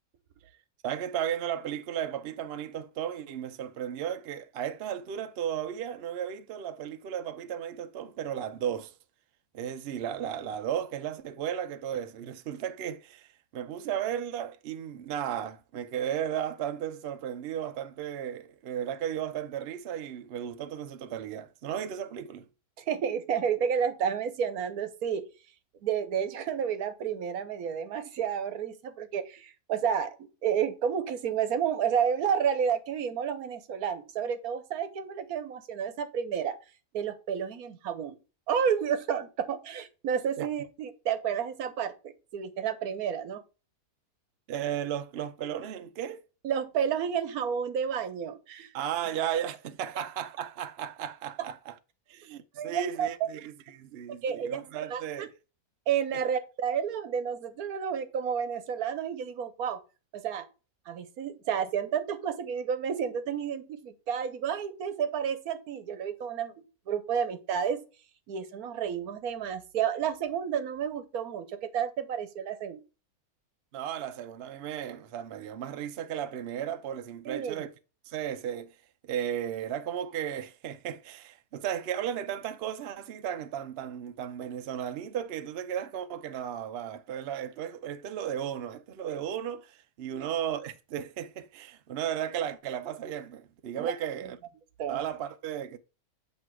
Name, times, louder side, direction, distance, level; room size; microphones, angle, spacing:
voice 1, 0.8-9.0 9.5-22.4 40.4-40.7 44.5-46.2 48.7-51.8 52.1-55.3 56.1-56.2 73.7-77.7 78.0-78.8 79.0-94.4 94.9-95.8, right 9 dB, 60° right, 0.7 m, -35 dB
voice 2, 22.8-25.2 25.8-30.2 30.4-36.6 36.9-38.2 38.5-41.9 42.3-43.4 46.4-48.7 52.6-53.3 54.2-55.3 55.9-59.8 60.1-60.4 60.9-66.5 66.9-67.8 68.3-72.8 77.3-77.5 90.2-90.3 93.8-93.9 94.8-95.0, right 7 dB, 75° right, 1.3 m, -30 dB
8.0 x 3.2 x 4.5 m
omnidirectional pair, 1.6 m